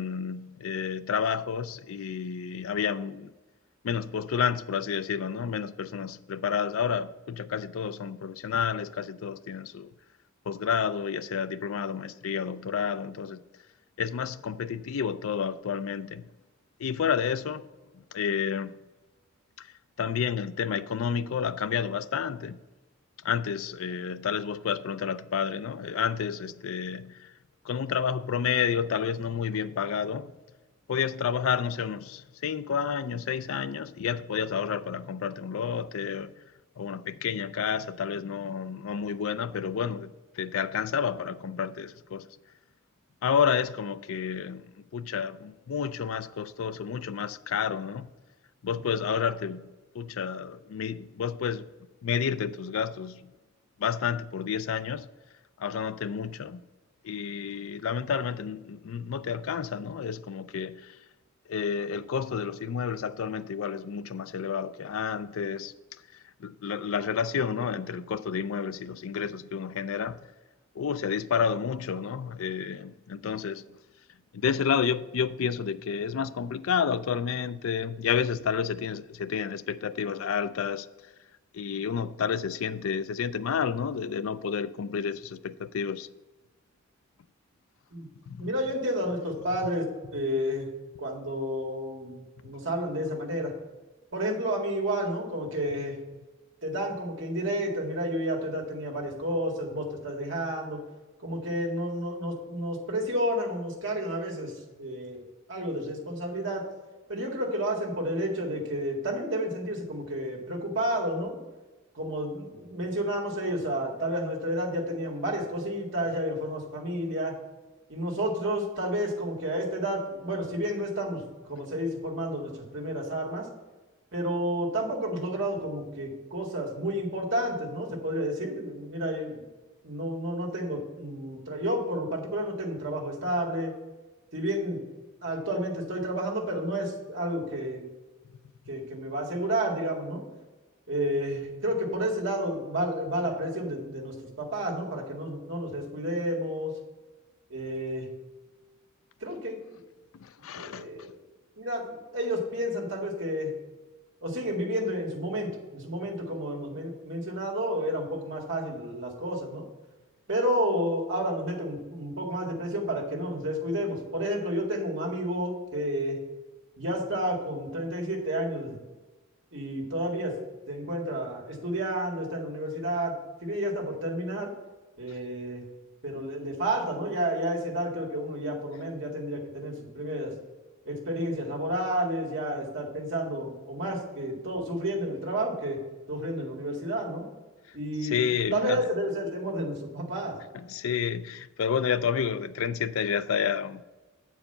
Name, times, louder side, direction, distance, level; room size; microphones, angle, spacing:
voice 1, 0.0-3.3 3.8-9.9 10.5-13.4 14.0-16.3 16.8-17.7 17.9-18.7 19.6-19.7 20.0-22.6 23.2-27.3 27.6-30.3 30.9-36.3 36.8-42.3 43.2-48.1 48.6-49.7 49.9-51.7 52.0-53.3 53.8-55.1 55.6-56.6 57.0-60.9 61.5-65.7 66.4-70.2 70.8-73.6 74.3-80.9 81.5-86.1 88.3-88.5 150.2-150.9 188.0-188.9 190.6-193.8, left 7 dB, 85° left, 0.4 m, -30 dB
voice 2, 87.9-89.9 90.1-90.7 91.0-93.5 94.1-96.0 96.6-100.8 101.2-104.5 104.8-106.6 107.1-111.4 111.9-117.3 117.9-121.2 121.5-123.5 124.1-129.4 129.8-133.7 134.3-134.8 135.2-137.9 138.7-140.2 140.9-146.7 147.5-148.1 149.2-149.6 150.5-151.2 151.6-153.5 154.2-159.6 160.3-166.2 166.8-168.8 169.5-170.4 170.7-173.1 173.4-174.5 175.0-175.6 176.0-180.3 180.9-185.8 186.1-187.3 187.7-188.2 188.5-190.4, equal, 65° right, 1.9 m, -31 dB
8.6 x 4.7 x 6.6 m
head